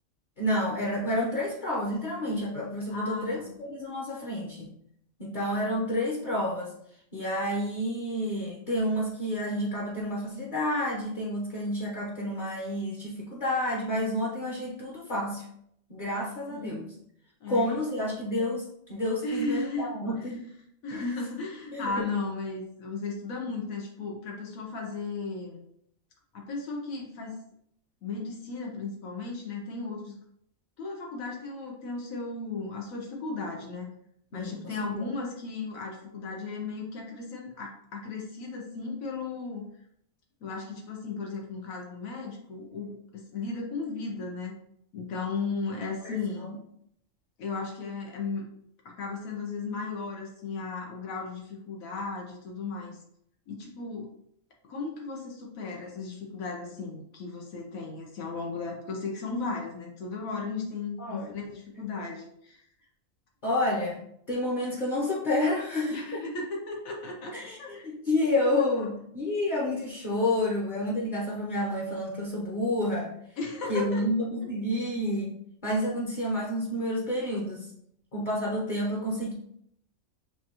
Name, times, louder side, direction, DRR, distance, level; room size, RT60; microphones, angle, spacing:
voice 1, 0.4-4.7 5.2-6.7 7.1-15.4 15.9-16.9 17.5-20.4 20.9-21.0 21.7-22.2 34.3-34.6 34.9-35.0 46.1-46.2 61.0-61.3 63.4-64.0 64.3-66.3 67.3-73.1 73.7-75.3 75.6-77.7 78.1-79.3, left 1 dB, 40° left, -3 dB, 1.0 m, -29 dB
voice 2, 2.9-3.5 16.5-16.8 17.4-18.1 19.2-20.3 20.8-25.6 26.3-27.4 28.0-30.1 30.8-34.0 34.3-39.7 40.4-44.6 44.9-46.5 47.4-48.5 48.8-53.0 53.5-54.1 54.7-62.6 65.9-67.9 68.5-68.8 73.4-74.0, left 3 dB, 85° left, 0 dB, 1.2 m, -35 dB
6.8 x 2.5 x 2.9 m, 0.70 s
omnidirectional pair, 1.4 m